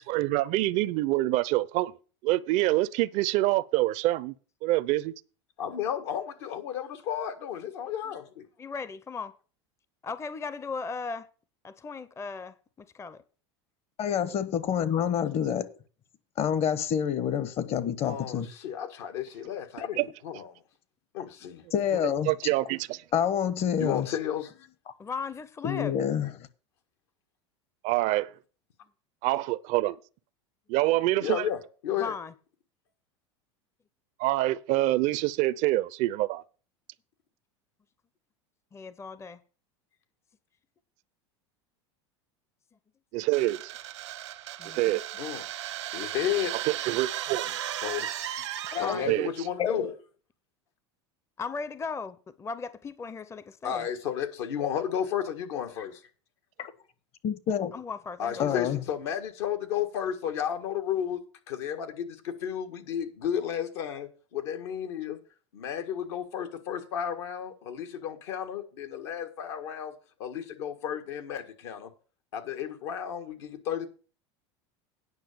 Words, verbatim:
Worried about me, you need to be worried about your opponent. Let yeah, let's kick this shit off though, or something. What up, Busy? I mean, I'm, I'm with the, whatever the squad doing. It's on y'all. Be ready. Come on. Okay, we got to do a uh, a twink. Uh, what you call it? I gotta flip a coin. I don't know how to do that. I don't got Siri or whatever the fuck y'all be talking oh, to. Shit, I tried that shit last time. Hold on. Let me see. Tails. Fuck y'all be talking. I want tails. You want tails? Ron, just flip. Yeah. All right. I'll flip. Hold on. Y'all want me to flip? Yeah, yeah. Go ahead. Ron. All right. Uh, Lisa said tails. Here, hold on. Heads all day. It's heads. It's heads. Mm. It's heads. I'll flip the wrist. All right. What you want to do? I'm ready to go. Why we got the people in here so they can stay? All right. So that, so you want her to go first, or you going first? I'm going first. All right, so, uh-huh. so Magic chose to go first, so y'all know the rules, because everybody get this confused. We did good last time. What that means is Magic would go first the first five rounds, Alicia gonna counter, then the last five rounds, Alicia go first, then Magic counter. After every round, we give you thirty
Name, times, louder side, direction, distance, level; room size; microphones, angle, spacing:
voice 1, 0.1-1.9 2.2-4.3 4.6-5.1 20.0-20.1 22.0-23.0 27.8-28.3 29.2-30.0 30.7-31.5 34.2-36.4 43.1-43.7 44.7-45.0 46.7-47.7 49.1-49.3, right 17 dB, 55° right, 0.6 m, -26 dB
voice 2, 5.6-8.2 18.0-20.5 21.1-21.6 23.8-24.5 31.2-32.1 45.2-45.4 45.9-46.6 47.8-48.1 48.8-49.9 53.6-56.0 58.2-61.2 61.5-65.2 65.5-69.9 70.2-71.9 72.3-73.9, left 9 dB, 70° left, 1.7 m, -33 dB
voice 3, 8.6-9.3 10.0-11.3 11.6-13.2 25.0-26.0 32.0-32.3 38.7-39.4 44.6-45.0 48.8-49.1 51.4-53.9 57.7-58.6, left 4 dB, 20° left, 0.7 m, -37 dB
voice 4, 14.0-15.6 16.4-18.5 21.7-22.5 23.1-24.1 25.6-26.3 48.7-49.0 49.6-49.9 56.6-56.7 57.2-57.7 58.4-58.8, left 8 dB, 45° left, 1.2 m, -27 dB
sound 1, 43.3-49.2, right 12 dB, 80° right, 0.9 m, -36 dB
9.5 x 5.8 x 6.8 m
hypercardioid pair, 95°, 15 cm